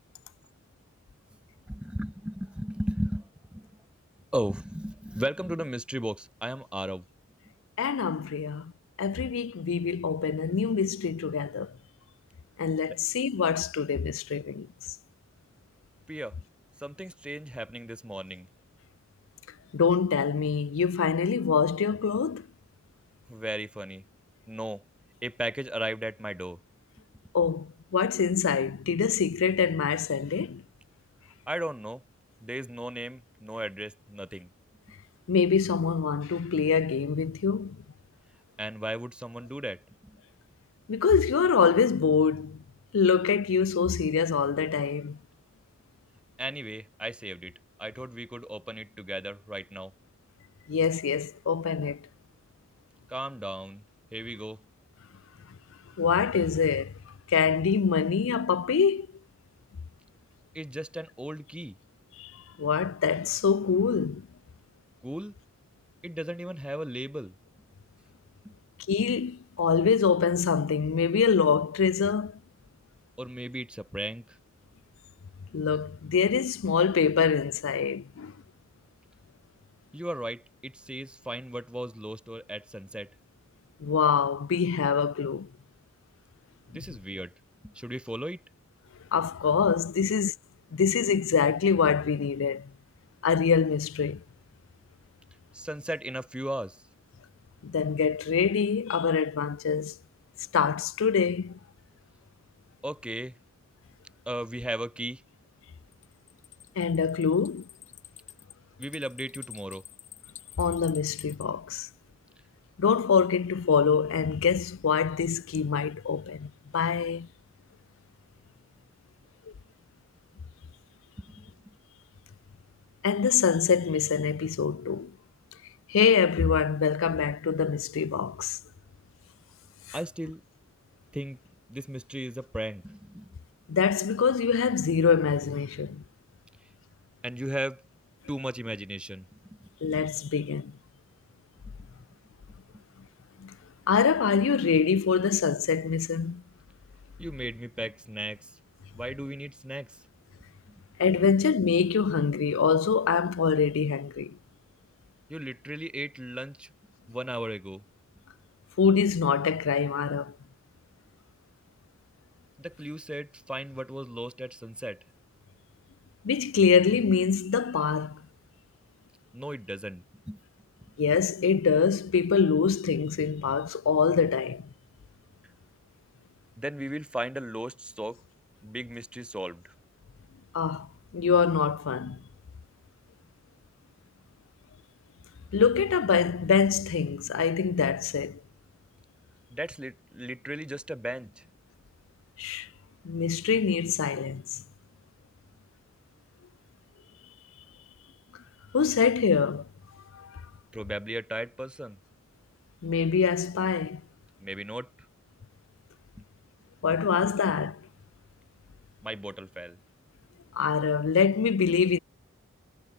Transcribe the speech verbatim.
Oh, welcome to the mystery box. I am Arav. And I'm Priya. Every week we will open a new mystery together and let's see what's today mystery brings. Priya, something strange happening this morning. Don't tell me you finally washed your clothes? Very funny. No, a package arrived at my door. Oh, what's inside? Did a secret admirer send it? I don't know. There is no name, no address, nothing. Maybe someone want to play a game with you? And why would someone do that? Because you are always bored. Look at you so serious all the time. Anyway, I saved it. I thought we could open it together right now. Yes, yes, open it. Calm down. Here we go. What is it? Candy, money, a puppy? It's just an old key. What? That's so cool. Cool? It doesn't even have a label. Key always opens something, maybe a locked treasure. Or maybe it's a prank. Look, there is small paper inside. You are right. It says find what was lost or at sunset. Wow, we have a clue. This is weird. Should we follow it? Of course, this is this is exactly what we needed. A real mystery. Sunset in a few hours. Then get ready, our adventures starts today. Okay, uh, we have a key. And a clue We will update you tomorrow. on the mystery box. Don't forget to follow and guess what this key might open. Bye. And the Sunset Mission episode two. Hey everyone, welcome back to the mystery box. I still think this mystery is a prank. That's because you have zero imagination. And you have too much imagination. Let's begin. Arab, are you ready for the sunset mission? You made me pack snacks. Why do we need snacks? Adventure make you hungry. Also, I'm already hungry. You literally ate lunch one hour ago. Food is not a crime, Arab. The clue said find what was lost at sunset. Which clearly means the park. No, it doesn't. Yes, it does. People lose things in parks all the time. Then we will find a lost sock. Big mystery solved. Ah, you are not fun. Look at a ben- bench things. I think that's it. That's lit- literally just a bench. Shh. Mystery needs silence. Who sat here? Probably a tired person. Maybe a spy. Maybe not. What was that? My bottle fell. Arav, let me believe in.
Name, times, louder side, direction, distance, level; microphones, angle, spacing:
voice 1, 1.7-3.8 4.3-7.0 12.9-13.0 16.1-16.4 16.8-18.5 23.3-24.0 24.5-24.8 25.2-26.6 31.5-32.0 32.4-34.5 34.9-35.0 38.6-40.2 46.4-49.9 53.1-53.8 54.1-54.6 60.5-61.8 65.0-65.4 66.0-67.3 68.4-68.5 73.2-74.4 79.9-83.1 86.7-87.3 87.6-88.4 95.5-96.8 102.8-103.3 104.3-105.2 108.8-109.8 121.2-121.7 129.9-130.4 131.1-131.4 131.7-133.4 137.2-137.8 138.3-139.7 141.7-141.8 142.7-142.8 147.2-148.5 148.9-150.0 150.7-150.8 155.3-156.7 157.1-157.8 162.6-165.0 169.3-170.4 176.6-178.2 178.6-179.7 189.5-191.4 200.7-202.0 204.4-204.9 209.0-209.8, equal, 5° right, 1.6 m, -36 dB
voice 2, 7.8-8.7 9.0-11.8 12.6-14.7 19.7-22.5 27.3-30.6 35.3-37.8 40.9-42.6 42.9-45.2 50.7-52.1 56.0-56.9 57.3-59.1 62.2-62.3 62.6-64.3 68.9-72.4 75.5-78.3 83.8-85.5 86.7-86.9 89.1-90.3 90.7-92.7 93.2-94.2 97.6-99.9 100.5-101.6 106.8-107.7 110.6-111.9 112.8-117.3 123.0-125.1 125.9-128.6 129.9-130.0 133.7-136.0 139.8-140.8 143.4-143.5 143.9-146.4 151.0-154.4 158.8-160.4 166.2-168.2 171.0-174.7 180.5-182.2 185.5-188.4 192.4-192.7 193.0-194.4 198.7-199.7 200.1-200.4 202.8-204.0 206.8-207.9 210.5-212.0, left 6 dB, 70° left, 0.4 m, -25 dB
sound 1, 105.9-111.5, left 12 dB, 40° left, 7.7 m, -47 dB
head